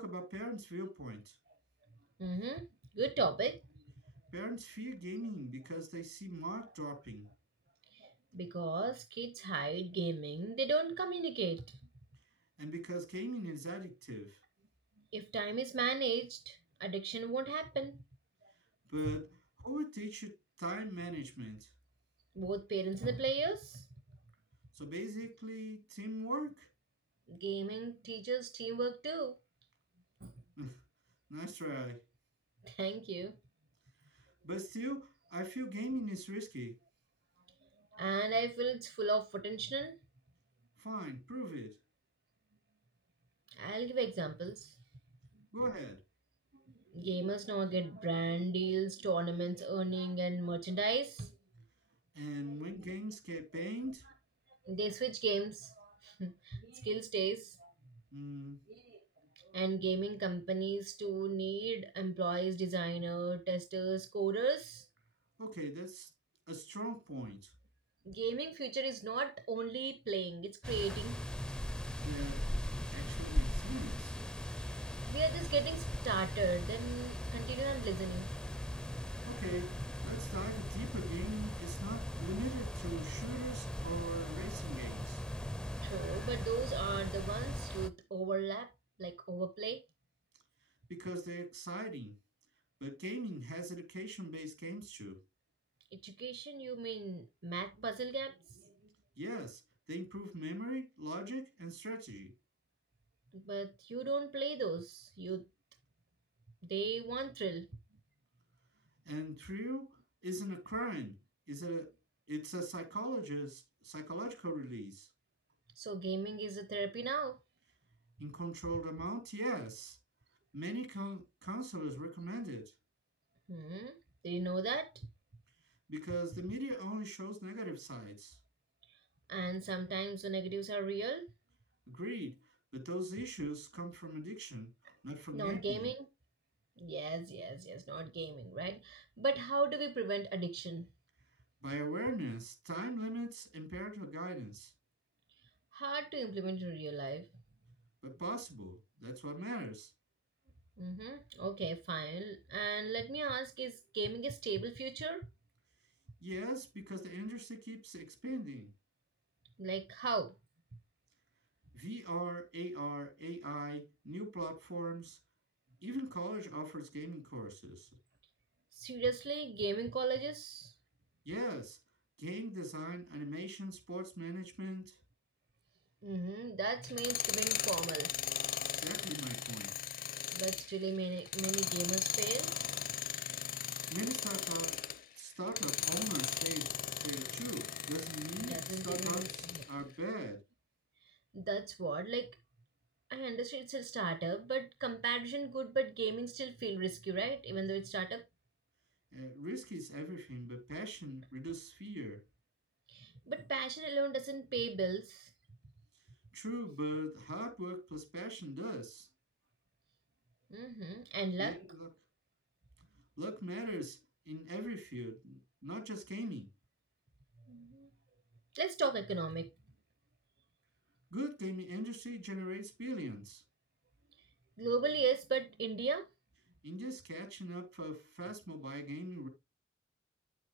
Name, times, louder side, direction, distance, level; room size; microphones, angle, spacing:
voice 1, 0.0-1.3 4.3-7.3 12.6-14.4 18.9-19.3 19.6-21.7 24.7-26.7 30.6-30.8 31.3-32.0 34.4-36.7 40.8-41.8 45.5-46.0 52.1-54.0 58.1-58.6 65.4-66.1 66.5-67.5 72.0-72.4 72.9-74.1 79.2-79.7 80.0-85.2 90.9-92.1 92.8-95.2 99.2-99.6 99.9-102.3 109.0-109.9 110.2-111.1 111.5-111.9 112.3-115.1 118.2-120.0 120.5-122.7 125.9-128.4 131.9-132.3 132.7-134.7 135.0-135.9 141.6-144.7 148.0-149.9 156.2-158.7 161.7-165.2 165.8-167.9 171.2-171.8 172.2-175.0 178.8-179.7 183.9-184.8 185.2-186.7 187.0-190.4 199.1-202.2 206.3-209.1 211.4-211.9 213.2-214.0 214.3-216.5 221.1-223.4 226.6-229.3, right 1 dB, 85° right, 3.2 m, -41 dB
voice 2, 2.2-2.7 2.9-3.6 7.9-11.8 15.1-18.0 22.4-23.8 27.3-29.4 30.2-30.3 32.6-33.4 37.9-39.9 43.5-44.8 45.4-45.5 46.9-51.3 52.4-52.6 54.7-57.7 58.7-59.0 59.4-64.9 68.1-71.2 74.6-78.3 85.8-88.7 89.0-89.8 95.9-98.7 103.3-105.4 106.6-107.7 115.8-117.4 123.5-124.0 124.2-124.9 128.9-129.0 129.3-131.3 135.3-136.0 136.8-140.9 145.7-147.3 150.8-155.3 159.6-160.3 168.7-170.7 176.0-178.1 180.3-182.5 188.4-189.6 191.0-192.3 193.1-198.2 202.9-205.3 210.5-211.6 217.5-217.9 218.5-219.5 224.6-226.1, right 4 dB, 55° right, 0.7 m, -36 dB
sound 1, 70.6-87.9, equal, 5° left, 0.4 m, -39 dB
Tools, 176.8-185.0 185.5-189.7, left 10 dB, 50° left, 0.6 m, -37 dB
9.4 x 7.8 x 3.0 m
head